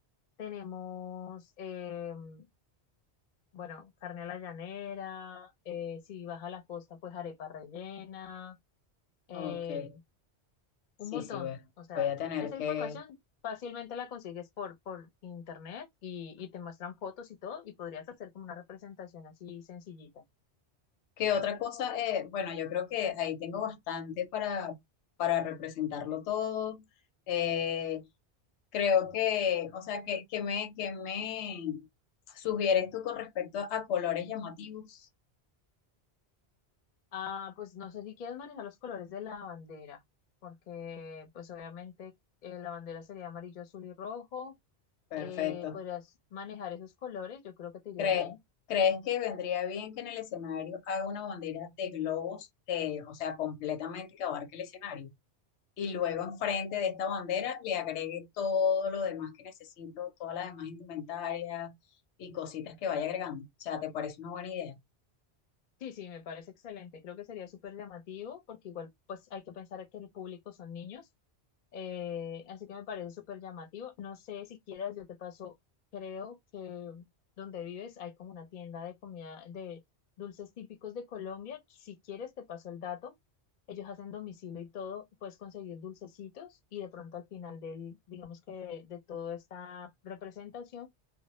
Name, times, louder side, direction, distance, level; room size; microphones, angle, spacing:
voice 1, 0.4-2.5 3.5-8.6 9.3-10.0 11.0-12.1 12.4-13.2 13.4-20.2 37.1-40.0 40.4-42.1 42.4-44.5 45.2-48.4 65.8-71.1 71.7-75.5 75.9-77.0 77.4-79.8 80.2-83.1 83.7-90.9, left 8 dB, 50° left, 0.7 m, -42 dB
voice 2, 9.3-9.9 11.1-11.6 12.0-13.0 21.2-24.8 25.2-26.8 27.3-28.0 28.7-31.8 32.3-35.0 45.1-45.8 48.0-48.3 48.7-55.1 55.8-61.7 62.2-64.8, left 8 dB, 85° left, 0.9 m, -33 dB
2.1 x 2.0 x 2.9 m
omnidirectional pair, 1.1 m